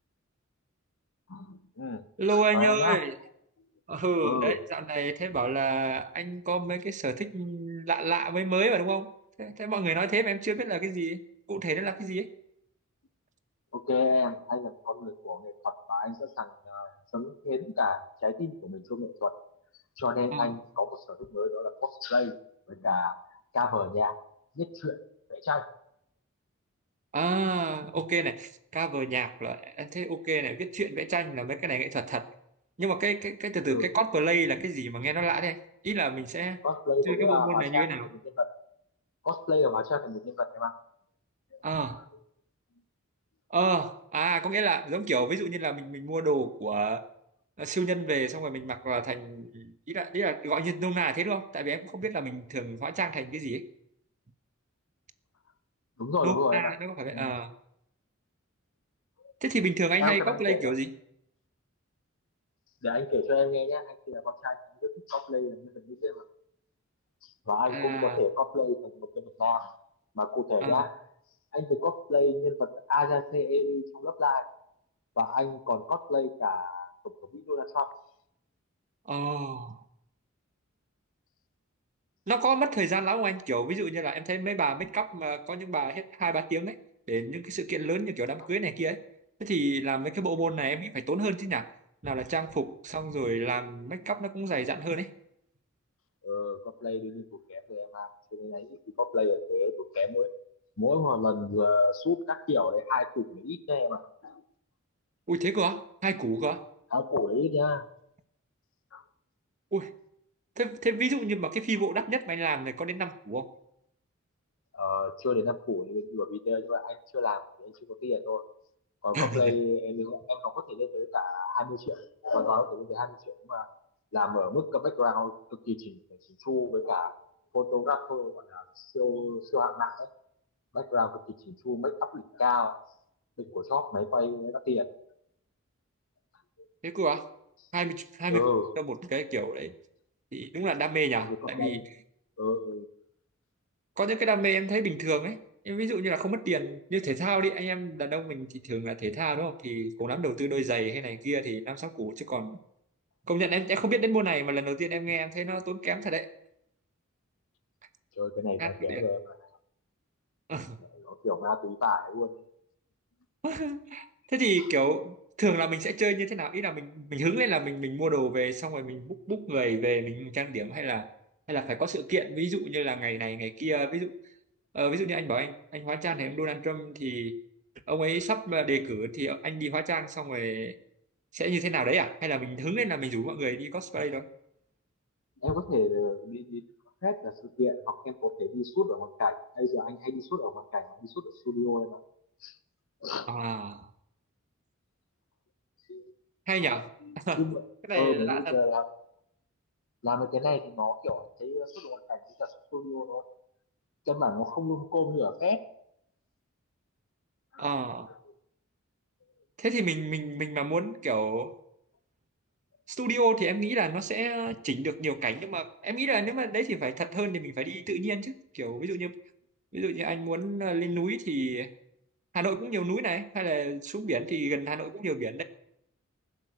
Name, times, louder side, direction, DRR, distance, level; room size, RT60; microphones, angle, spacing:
voice 1, 1.3-2.0 2.5-3.0 4.2-4.6 13.7-19.4 20.0-22.4 22.7-23.2 23.5-24.1 24.6-25.0 25.3-25.7 33.7-33.9 36.6-37.9 38.4-38.5 39.2-40.7 56.0-56.7 57.1-57.4 60.0-60.7 62.8-64.6 65.1-66.2 67.5-69.7 70.2-70.9 71.5-74.5 75.2-76.9 77.3-77.9 96.2-97.2 97.5-100.3 100.8-104.4 106.9-107.8 108.9-109.0 114.7-117.7 118.0-118.4 119.0-123.7 124.1-125.3 125.7-126.0 126.4-127.1 127.5-130.1 130.7-131.2 131.5-132.8 133.4-134.9 138.3-138.8 141.1-141.8 142.4-142.9 158.2-159.3 161.0-162.3 185.4-186.6 187.0-187.3 187.6-192.0 192.4-192.5 193.0-193.3 195.9-196.0 196.7-197.6 197.9-198.9 200.0-203.2 204.1-205.6 207.5-207.6, left 4 dB, 80° left, 15 dB, 0.9 m, -29 dB
voice 2, 2.2-3.1 3.9-9.1 9.4-11.2 11.5-12.3 20.3-20.6 27.1-32.3 32.8-35.6 35.8-36.6 37.1-38.1 41.6-42.0 43.5-47.0 47.6-53.6 56.2-57.5 59.4-60.9 67.7-68.2 70.6-70.9 79.1-79.8 82.3-86.7 87.1-89.0 89.4-91.7 92.0-95.1 105.3-106.6 109.7-109.9 110.6-113.5 119.1-119.4 136.8-137.2 137.7-138.4 138.8-139.7 140.3-141.8 144.0-145.4 145.6-152.6 153.3-156.3 158.6-159.0 160.5-160.8 163.4-164.0 164.3-171.1 171.5-174.1 174.7-177.3 177.9-180.7 181.3-184.3 193.3-193.9 196.5-196.9 197.3-197.4 197.9-198.6 207.6-208.1 209.6-211.5 212.9-219.2 219.7-221.7 222.3-225.4, right 3 dB, 40° right, 12 dB, 1.0 m, -29 dB
20.0 x 7.8 x 7.8 m, 0.75 s
head